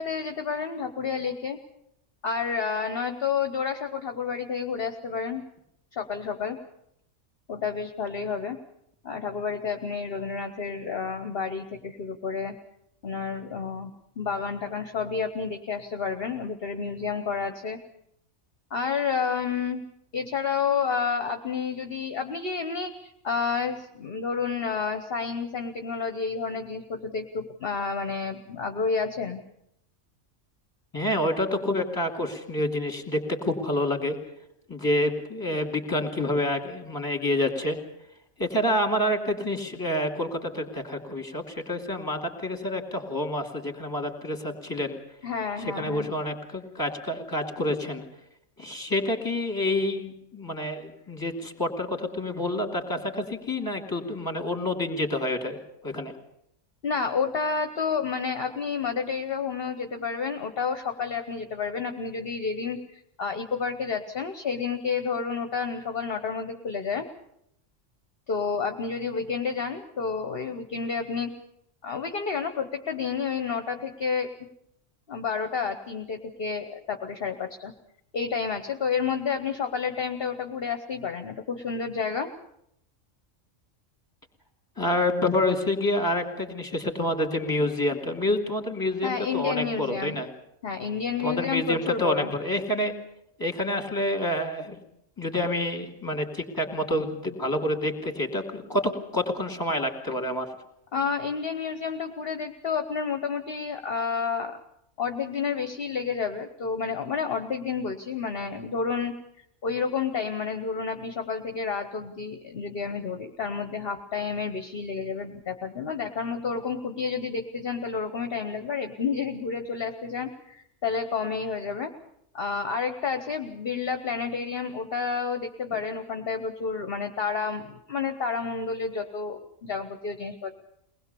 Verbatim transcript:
থেকে যেতে পারেন ঠাকুরিয়া লেকে। আর আহ, নয়তো জোড়াসাঁকো ঠাকুর বাড়ি থেকে ঘুরে আসতে পারেন সকাল সকাল, ওটা বেশ ভালোই হবে। আহ, ঠাকুর বাড়িতে আপনি রবীন্দ্রনাথের আহ, বাড়ি থেকে শুরু করে ওনার আহ, বাগান টাগান সবই আপনি দেখে আসতে পারবেন, ভেতরে মিউজিয়াম করা আছে। আর আম, এছাড়াও আহ, আপনি যদি আপনি কি এমনি আহ, ধরুন সায়েন্স অ্যান্ড টেকনোলজি এই ধরনের জিনিসপত্রতে একটু আহ, মানে আগ্রহী আছেন? হ্যাঁ, ওইটা তো খুব একটা আকর্ষণীয় জিনিস, দেখতে খুব ভালো লাগে যে আহ, বিজ্ঞান কিভাবে আগ- মানে এগিয়ে যাচ্ছে। এছাড়া আমার আর একটা জিনিস আহ, কলকাতাতে দেখার খুবই শখ, সেটা হচ্ছে মাদার তেরেসার একটা হোম আছে যেখানে মাদার তেরেসা ছিলেন, হ্যাঁ হ্যাঁ সেখানে হ্যাঁ। বসে অনেক কাজ কাজ করেছেন। সেটা কি এই মানে যে স্পটটার কথা তুমি বললা তার কাছাকাছি কি, না একটু মানে অন্য দিন যেতে হয় ওটা ওইখানে? না, ওটা তো মানে আপনি মাদার টেরেসা হোমেও যেতে পারবেন, ওটাও সকালে আপনি যেতে পারবেন। আপনি যদি যেদিন ইকো পার্কে যাচ্ছেন সেই দিনকে ধরুন ওটা সকাল নটার মধ্যে খুলে যায়। তো আপনি যদি উইকেন্ডে যান তো ওই উইকেন্ডে আপনি উইকেন্ডে কেন প্রত্যেকটা দিনই ওই নটা থেকে বারোটা, তিনটে থেকে তারপরে সাড়ে পাঁচটা, এই টাইম আছে। তো এর মধ্যে আপনি সকালের টাইমটা ওটা ঘুরে আসতেই পারেন, এটা খুব সুন্দর জায়গা। আর ব্যাপার হচ্ছে গিয়ে আর একটা জিনিস হচ্ছে তোমাদের যে মিউজিয়ামটা, তোমাদের হ্যাঁ, মিউজিয়ামটা তো ইন্ডিয়ান অনেক বড়, মিউজিয়াম। তাই না? হ্যাঁ, ইন্ডিয়ান তোমাদের মিউজিয়াম মিউজিয়ামটা প্রচুর তো বড়। অনেক বড়। এখানে এখানে আসলে আহ, যদি আমি মানে ঠিকঠাক মতো দে- ভালো করে দেখতে চাই, তা কত কতক্ষণ সময় লাগতে পারে আমার? আহ ইন্ডিয়ান মিউজিয়ামটা ঘুরে দেখতেও আপনার মোটামুটি আহ অর্ধেক দিনের বেশি লেগে যাবে। তো মানে মানে অর্ধেক দিন বলছি, মানে ধরুন ওই রকম টাইম, মানে ধরুন আপনি সকাল থেকে রাত অবধি যদি আমি ধরি, তার মধ্যে হাফ টাইমের বেশি লেগে যাবে দেখার জন্য। দেখার মতো ওরকম খুঁটিয়ে যদি দেখতে চান তাহলে ওরকমই টাইম লাগবে, আর এমনি যদি ঘুরে চলে আসতে চান তাহলে কমেই হয়ে যাবে। আহ আরেকটা আছে বিড়লা প্ল্যানেটেরিয়াম, ওটাও দেখতে পারেন। ওখানটায় প্রচুর মানে তারা, মানে তারামণ্ডলের যত যাবতীয় জিনিসপত্র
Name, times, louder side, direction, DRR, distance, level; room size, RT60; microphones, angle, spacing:
voice 1, 0.0-1.6 2.2-5.4 5.9-6.6 7.5-8.6 9.0-12.5 13.0-13.9 14.2-17.8 18.7-19.8 20.1-29.4 45.2-46.1 56.8-67.1 68.3-71.3 71.8-74.3 75.1-77.7 78.1-82.3 89.0-90.2 90.6-92.3 100.9-104.6 105.0-109.1 109.6-121.9 122.3-130.5, left 5 dB, 50° left, 7 dB, 1.2 m, -30 dB
voice 2, 30.9-34.2 34.7-37.8 38.4-45.0 45.8-48.1 48.6-55.6 55.8-56.2 84.8-90.3 91.2-92.9 93.4-94.8 95.2-100.5, left 1 dB, 15° left, 4 dB, 2.7 m, -28 dB
22.5 x 19.5 x 6.9 m, 0.76 s
omnidirectional pair, 1.3 m